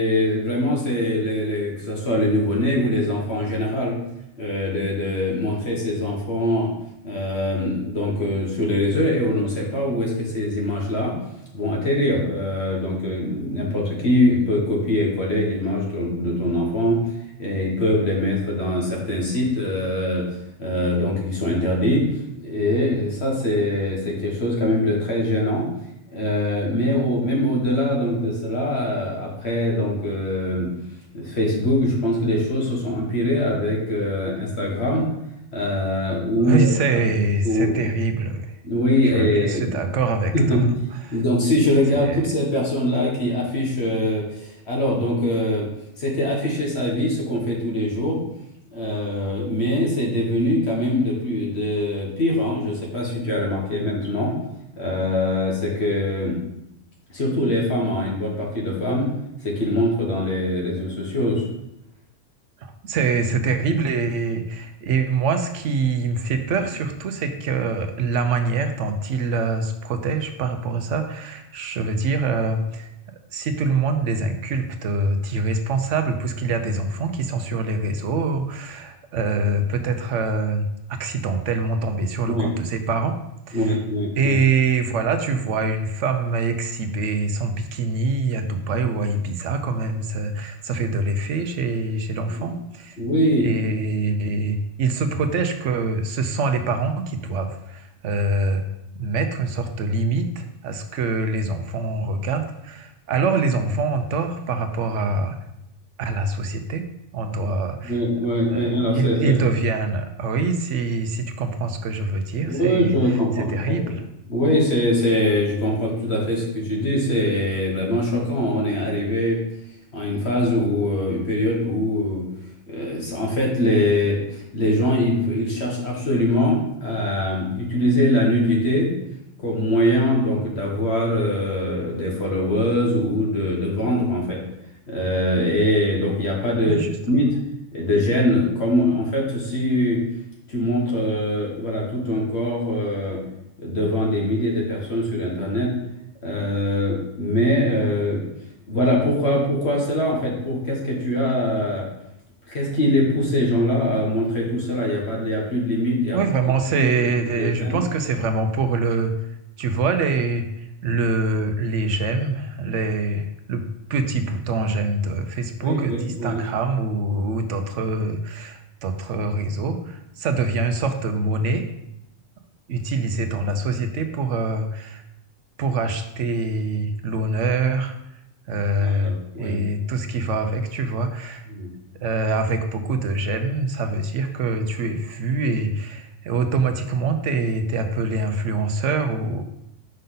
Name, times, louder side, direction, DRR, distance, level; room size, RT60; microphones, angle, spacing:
voice 1, 0.0-4.0 4.4-6.7 7.0-11.1 11.5-17.1 17.4-20.2 20.6-22.0 22.4-25.7 26.1-30.7 31.1-35.1 35.5-36.7 37.4-37.8 38.6-39.7 40.3-40.6 41.1-45.7 46.0-48.2 48.7-54.3 54.8-56.4 57.1-59.1 59.4-61.4 82.3-82.5 83.5-84.4 93.0-93.5 107.8-109.4 112.5-113.9 114.3-119.4 119.9-122.2 122.7-128.9 129.4-134.4 134.9-137.4 137.7-140.0 140.5-143.2 143.6-145.7 146.2-148.3 148.7-151.9 152.5-156.2 156.7-157.1 157.4-157.8 165.6-166.4 178.8-179.6 181.5-181.7, left 1 dB, 55° left, -2 dB, 1.7 m, -22 dB
voice 2, 36.4-38.5 39.0-40.8 41.1-41.2 42.0-42.3 62.6-72.9 73.3-83.1 83.5-83.7 84.2-93.0 93.4-98.6 99.0-105.4 106.0-106.8 107.1-107.9 108.5-108.7 108.9-112.9 113.4-114.0 136.6-136.9 156.1-159.1 159.6-163.6 163.9-171.7 172.7-175.0 175.6-177.9 178.5-181.4 182.0-189.4, right 3 dB, 70° right, 7 dB, 0.9 m, -24 dB
5.4 x 5.4 x 3.8 m, 0.84 s
omnidirectional pair, 1.3 m